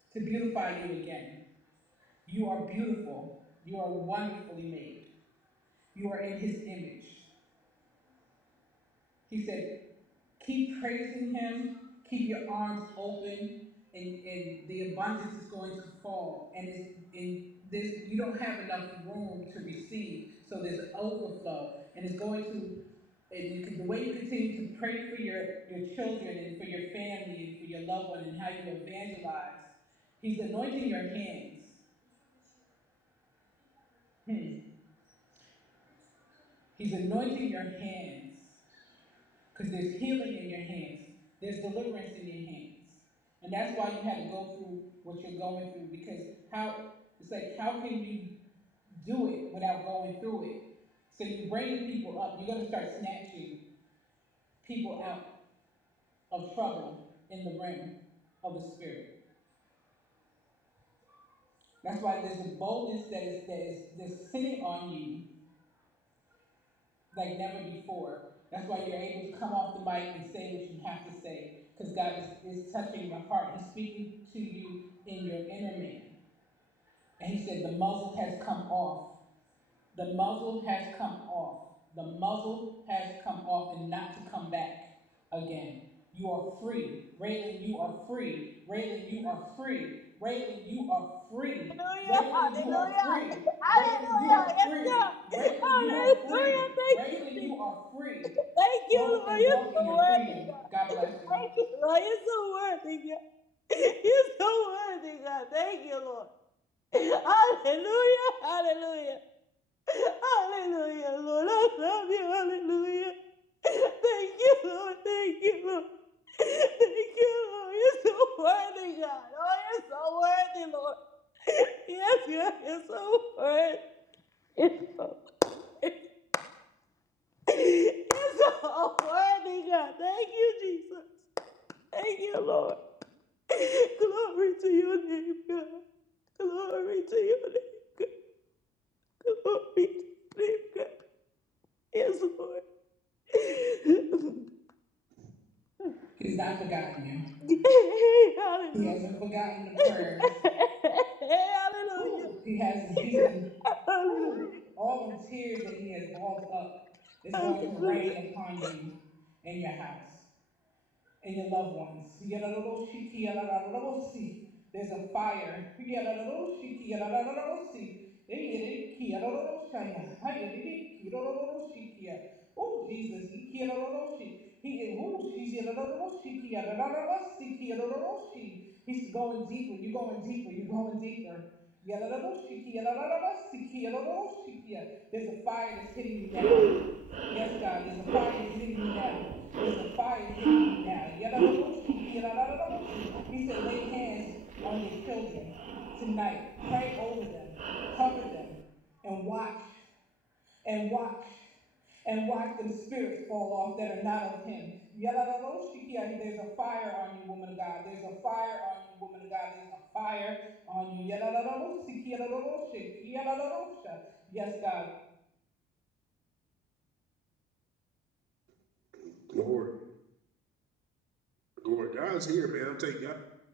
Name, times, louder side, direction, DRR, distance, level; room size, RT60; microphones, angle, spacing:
voice 1, 0.1-1.3 2.3-3.3 3.6-4.9 5.9-7.2 9.3-9.6 10.4-11.7 12.0-13.5 13.9-17.4 17.6-21.7 21.9-22.7 23.3-29.6 30.2-31.5 34.3-34.5 35.3-35.5 35.8-35.9 36.3-36.4 36.8-39.2 39.5-40.9 41.4-42.6 43.4-46.2 46.5-46.8 47.2-48.3 48.9-50.5 51.1-53.5 54.6-55.2 56.3-56.9 57.3-57.9 58.4-59.0 61.1-61.2 61.8-65.2 67.1-68.2 68.5-71.5 71.8-74.8 75.1-76.1 77.2-79.0 79.9-81.5 81.9-82.6 82.9-84.7 85.3-85.7 86.1-88.4 88.7-89.9 90.2-91.7 92.0-93.4 93.7-95.0 95.3-96.6 96.9-98.3 98.9-101.4 145.8-147.3 148.7-150.2 152.0-153.4 154.1-154.4 154.8-156.7 157.2-158.9 159.4-160.2 161.2-164.3 164.7-167.9 168.3-172.2 172.6-174.3 174.6-178.6 178.9-181.4 181.8-184.8 185.1-186.7 187.3-189.2 189.6-193.1 193.3-194.3 194.6-195.5 196.0-197.5 197.9-198.5 199.0-199.8 200.5-201.5 201.9-210.4 210.7-214.0 214.3-214.9, equal, 10° right, -3 dB, 7.7 m, -36 dB
voice 2, 91.8-93.2 93.6-97.0 98.4-100.2 100.5-100.6 100.9-101.0 101.3-103.2 103.7-106.3 106.9-109.2 109.9-113.1 113.6-115.8 116.4-121.0 121.4-123.8 124.6-125.1 125.4-125.5 125.8-125.9 126.3-126.4 127.5-131.0 131.9-132.8 133.5-135.8 136.4-137.7 138.0-138.1 139.2-139.9 140.4-141.0 141.9-142.6 143.3-144.5 145.8-145.9 147.4-148.7 149.8-149.9 150.2-152.0 153.0-153.3 153.6-154.3 157.3-158.1 158.6-158.8, left 3 dB, 20° left, 12 dB, 1.4 m, -27 dB
sound 1, 185.8-185.9 186.2-198.6, right 6 dB, 50° right, 3.3 m, -32 dB
voice 3, 218.9-219.8 221.6-223.1, right 9 dB, 75° right, 3 dB, 5.0 m, -33 dB
18.5 x 18.0 x 9.7 m, 0.77 s
cardioid pair, 110°, 17 cm